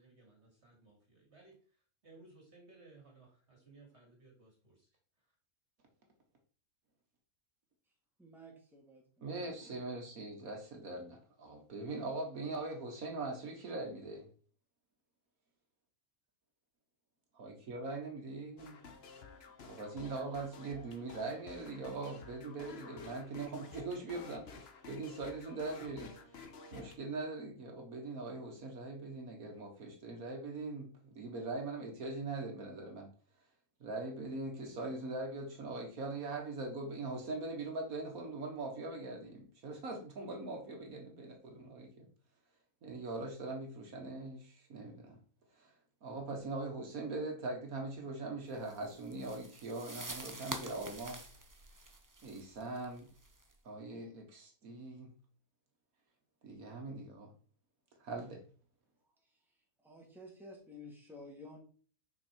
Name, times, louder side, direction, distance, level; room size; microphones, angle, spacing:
voice 1, 0.0-1.6 2.0-4.9, right 3 dB, 45° right, 2.2 m, -60 dB
voice 2, 8.2-9.5 59.8-61.6, left 1 dB, ahead, 1.9 m, -52 dB
voice 3, 9.2-14.3 17.3-18.8 19.7-26.1 26.7-33.1 33.8-42.1 42.8-45.2 45.6-45.7 46.0-51.2 52.2-53.1 53.6-55.1 56.4-57.3 58.0-58.4, right 2 dB, 70° right, 1.8 m, -41 dB
sound 1, 18.6-27.0, left 4 dB, 50° left, 1.1 m, -52 dB
sound 2, 48.6-53.5, right 2 dB, 20° right, 0.6 m, -47 dB
6.1 x 5.8 x 4.5 m
omnidirectional pair, 1.6 m